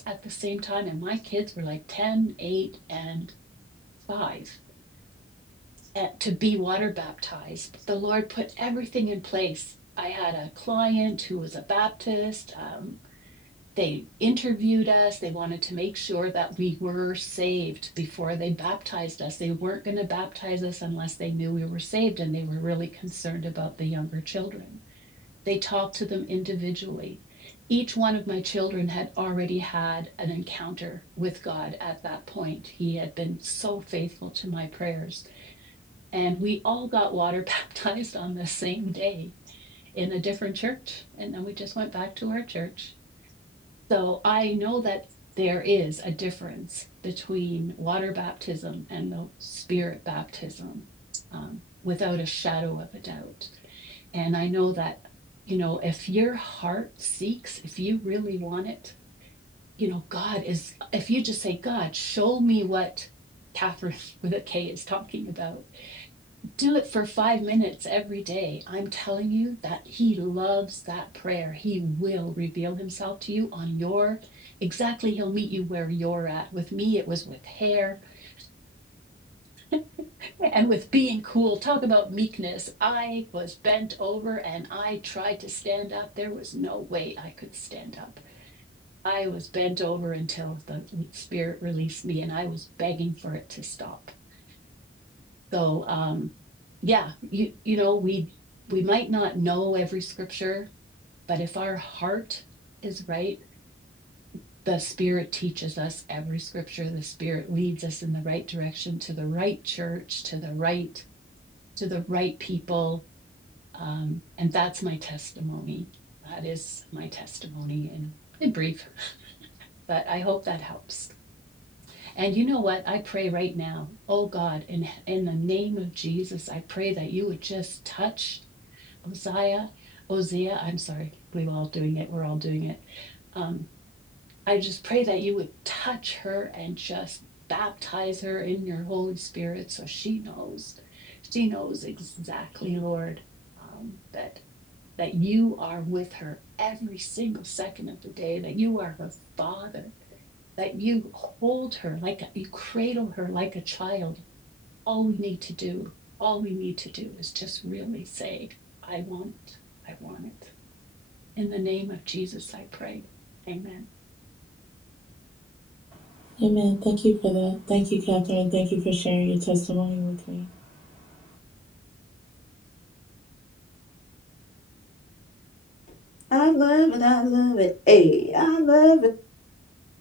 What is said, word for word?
at the same time, and my kids were like ten, eight, and five, at, to be water baptized. The Lord put everything in place. I had a client who was a Baptist. Um, they interviewed us. They wanted to make sure that we were saved before they baptized us. They weren't going to baptize us unless they knew we were saved, and they were really concerned about the younger children. They talked to them individually. Each one of my children had already had an encounter with God at that point. He had been so faithful to my prayers. And we all got water baptized on the same day in a different church. And then we just went back to our church. So I know that there is a difference between water baptism and the Spirit baptism, um, without a shadow of a doubt. And I know that, you know, if your heart seeks, if you really want it, you know, God is, if you just say, God, show me what Catherine with a K is talking about, do it for five minutes every day. I'm telling you that he loves that prayer. He will reveal himself to you on your, exactly, he'll meet you where you're at. With me, it was with hair and with being cool. Talk about meekness. I was bent over and I tried to stand up. There was no way I could stand up. I was bent over until the Spirit released me, and I was begging for it to stop. So, um, yeah, you you know, we we might not know every scripture, but if our heart is right, the Spirit teaches us every scripture. The Spirit leads us in the right direction, to the right church, to the right, to the right people, um, and that's my testimony. That is my testimony in in brief. But I hope that helps. And you know what? I pray right now, oh God, in, in the name of Jesus, I pray that you would just touch Uzziah, Hosea, I'm sorry, we're all doing it, we're all doing it. Um, I just pray that you would touch her and just baptize her in your Holy Spirit, so she knows, she knows exactly, Lord, um, that, that you are with her every single second of the day, that you are her Father, that you hold her, like a, you cradle her like a child. All we need to do, all we need to do is just really say, I want it, I want it. In the name of Jesus, I pray. Amen. Amen. Thank you for that. Thank you, Catherine. Thank you for sharing your testimony with me. I love it, I love it. Hey, I love it.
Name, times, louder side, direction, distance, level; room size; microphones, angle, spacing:
voice 1, 0.0-3.3 4.1-4.6 5.9-13.0 13.2-13.3 13.8-25.0 25.4-35.7 36.1-42.9 43.9-45.0 45.4-50.8 51.3-54.9 55.5-58.9 59.8-63.1 63.5-66.1 66.6-78.3 80.2-88.5 89.0-93.9 95.5-96.3 96.8-98.3 98.7-100.7 101.3-102.4 102.8-103.3 104.7-110.9 111.8-113.0 113.7-115.8 116.2-118.1 118.4-119.3 119.9-121.1 121.9-128.4 128.7-133.6 134.5-137.2 137.5-143.2 143.6-144.3 145.0-149.1 149.4-149.9 150.6-154.1 154.9-155.9 156.2-158.5 158.8-159.6 159.8-160.5 161.4-163.0 163.5-163.9, right 1 dB, 50° right, 0.5 m, -29 dB
voice 2, 166.4-170.5, equal, ahead, 1.4 m, -24 dB
voice 3, 176.3-179.1, left 1 dB, 40° left, 1.0 m, -18 dB
5.2 x 2.3 x 2.2 m
head